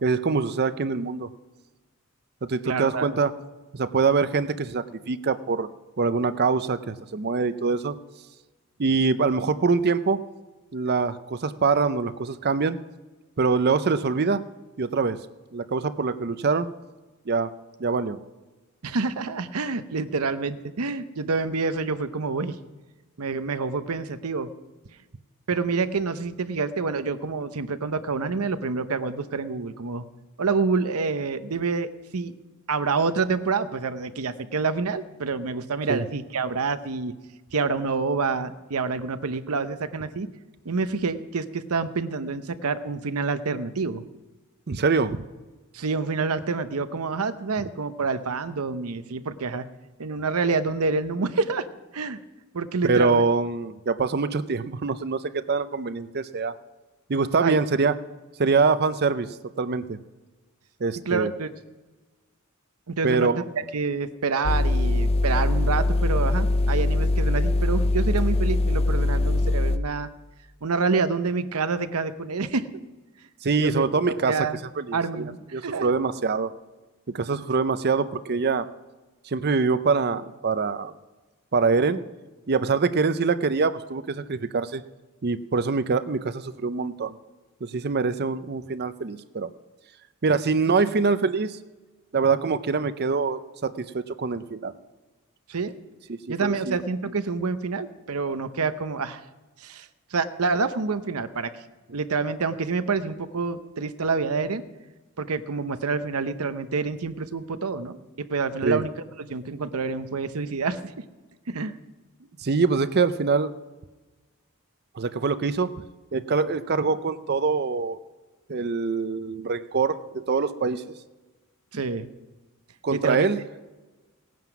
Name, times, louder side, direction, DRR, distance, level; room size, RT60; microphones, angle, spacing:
voice 1, 0.0-1.3 2.4-3.3 3.7-5.7 6.0-8.0 8.8-10.2 10.7-12.8 13.4-14.4 14.8-15.2 15.5-16.7 17.3-17.5 17.8-18.2 35.9-36.0 44.7-45.2 52.8-56.5 57.1-57.9 58.4-59.3 59.6-60.0 60.8-61.3 63.0-63.4 73.4-74.5 74.8-75.2 75.5-76.5 77.1-78.7 79.3-80.9 81.5-82.0 82.5-84.8 85.2-87.2 87.6-89.5 90.2-91.6 92.1-94.7 96.1-96.8 108.6-108.8 112.4-113.5 115.0-115.7 116.1-118.0 118.5-120.9 122.8-123.4, right 4 dB, 50° right, 13 dB, 0.6 m, -24 dB
voice 2, 2.6-3.2 18.8-22.6 23.2-24.5 25.5-30.0 30.4-32.3 32.7-37.1 37.5-40.3 40.6-44.0 45.7-49.7 50.0-51.7 51.9-52.2 52.5-53.2 57.4-57.6 61.1-61.5 62.9-63.3 63.7-70.1 70.6-72.7 73.6-74.6 74.9-75.9 95.5-95.7 96.3-99.2 99.6-101.5 101.9-104.6 105.2-108.9 109.2-110.9 111.5-111.8 121.7-122.1 122.9-123.3, right 4 dB, 90° right, 11 dB, 0.8 m, -27 dB
sound 1, 64.4-69.8, left 2 dB, 25° left, 0.5 m, -22 dB
18.0 x 9.4 x 6.0 m, 1.2 s
head